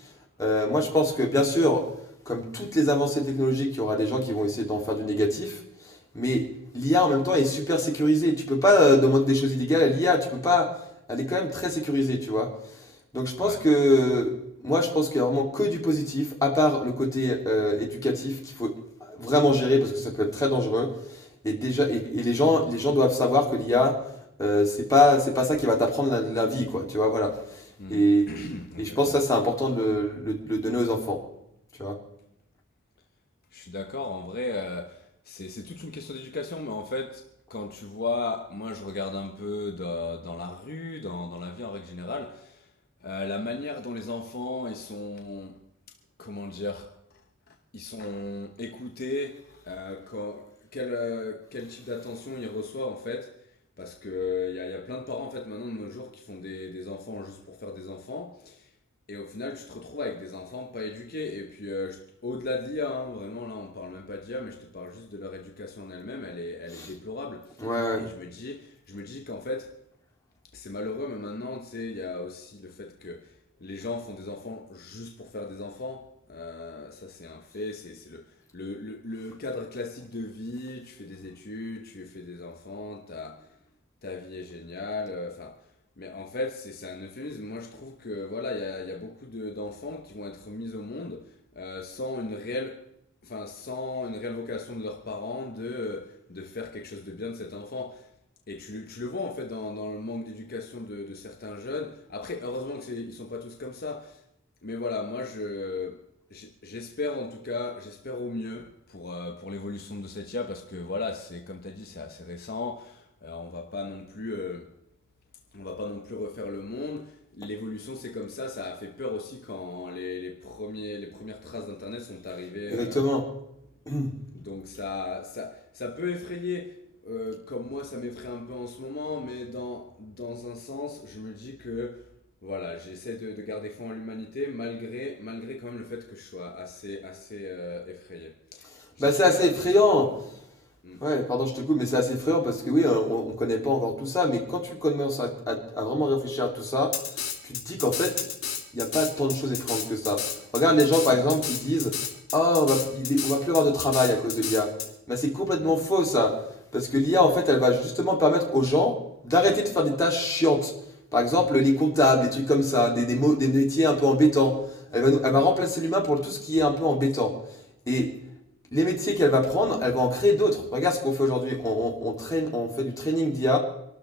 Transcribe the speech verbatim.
Euh, moi, je pense que, bien sûr, comme toutes les avancées technologiques, il y aura des gens qui vont essayer d'en faire du négatif. Mais l'I A, en même temps, est super sécurisée. Tu ne peux pas euh, demander des choses illégales à l'I A. Tu peux pas... Elle est quand même très sécurisée, tu vois. Donc, je pense que... Moi, je pense qu'il n'y a vraiment que du positif, à part le côté euh, éducatif qu'il faut vraiment gérer parce que ça peut être très dangereux. Et, déjà, et, et les, gens, les gens doivent savoir que l'I A, euh, c'est pas, c'est pas ça qui va t'apprendre la, la vie, quoi, tu vois, voilà. Et, et je pense que ça, c'est important de le, le, le donner aux enfants, tu vois. Je suis d'accord, en vrai, euh, c'est, c'est toute une question d'éducation, mais en fait, quand tu vois, moi je regarde un peu dans, dans la rue, dans, dans la vie en règle générale, euh, la manière dont les enfants, ils sont, comment dire, ils sont écoutés, euh, quand, quel, euh, quel type d'attention ils reçoivent en fait. Parce qu'il y, y a plein de parents en fait maintenant de nos jours qui font des, des enfants juste pour faire des enfants. Et au final, tu te retrouves avec des enfants pas éduqués. Et puis, euh, au-delà de l'I A, hein, vraiment là, on parle même pas d'I A, mais je te parle juste de leur éducation en elle-même, elle est, elle est déplorable. Ouais. Et je me dis, je me dis qu'en fait, c'est malheureux, mais maintenant, tu sais, il y a aussi le fait que les gens font des enfants juste pour faire des enfants. Euh, ça, c'est un fait, c'est, c'est le, le, le, le cadre classique de vie. Tu fais des études, tu fais des enfants, t'as... ta vie est géniale, enfin, euh, mais en fait c'est, c'est un euphémisme. Moi je trouve que voilà, il y a, y a beaucoup de, d'enfants qui vont être mis au monde euh, sans une réelle, enfin sans une réelle vocation de leurs parents de, de faire quelque chose de bien de cet enfant. Et tu, tu le vois en fait dans, dans le manque d'éducation de, de certains jeunes. Après heureusement qu'ils ne sont pas tous comme ça, mais voilà, moi je, j'espère en tout cas, j'espère au mieux pour, euh, pour l'évolution de cette I A, parce que voilà, c'est comme tu as dit, c'est assez récent. Euh, on va pas non plus, euh, on va pas non plus refaire le monde. L'évolution, c'est comme ça. Ça a fait peur aussi quand les, les, premiers, les premières traces d'Internet sont arrivées. Exactement. Euh, donc ça, ça, ça peut effrayer. Euh, comme moi, ça m'effraie un peu en ce moment, mais dans, dans un sens, je me dis que voilà, j'essaie de, de garder foi en l'humanité, malgré, malgré quand même le fait que je sois assez, assez euh, effrayé. Bah, c'est assez effrayant. Ouais, pardon, je te coupe, mais c'est assez effrayant parce que oui, on ne connaît pas encore tout ça, mais quand tu commences à, à, à vraiment réfléchir à tout ça, tu te dis qu'en fait, il n'y a pas tant de choses effrayantes que ça. Regarde les gens, par exemple, qui disent « Oh, on va, on va plus avoir de travail à cause de l'I A ». Ben, c'est complètement faux ça, parce que l'I A, en fait, elle va justement permettre aux gens d'arrêter de faire des tâches chiantes. Par exemple, les comptables, des trucs comme ça, des, des, mots, des métiers un peu embêtants. Elle va, elle va remplacer l'humain pour tout ce qui est un peu embêtant. Et les métiers qu'elle va prendre, elle va en créer d'autres. Regarde ce qu'on fait aujourd'hui. On, on, on, traîne, on fait du training d'I A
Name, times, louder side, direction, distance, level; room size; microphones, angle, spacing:
voice 1, 0.4-1.9 2.3-5.6 6.1-6.5 6.7-10.7 11.1-12.5 13.1-14.3 14.6-18.7 19.0-24.0 24.4-27.3 27.9-28.3 28.8-31.2 31.8-32.0 66.8-66.9 67.6-68.0 122.7-123.2 123.9-124.1 139.0-140.1 141.0-146.9 147.5-148.3 148.7-150.2 150.5-151.9 152.3-154.7 155.1-156.3 156.7-158.9 159.2-160.7 161.1-164.5 164.9-167.3 167.9-168.1 168.7-173.6, left 1 dB, 15° left, 2.7 m, -23 dB
voice 2, 27.8-29.2 33.5-37.2 37.5-42.7 43.0-45.6 46.2-46.9 47.5-53.3 53.8-58.7 59.1-67.7 67.9-69.8 70.5-83.5 84.0-85.7 86.0-92.9 93.2-98.1 98.5-104.2 104.6-114.7 115.5-123.1 124.3-132.1 132.4-139.9 140.8-141.1 151.1-151.3 155.6-155.8 165.3-165.5, left 3 dB, 50° left, 1.0 m, -36 dB
Drum kit, 146.9-154.9, left 9 dB, 70° left, 3.3 m, -31 dB
25.5 x 12.5 x 3.3 m
head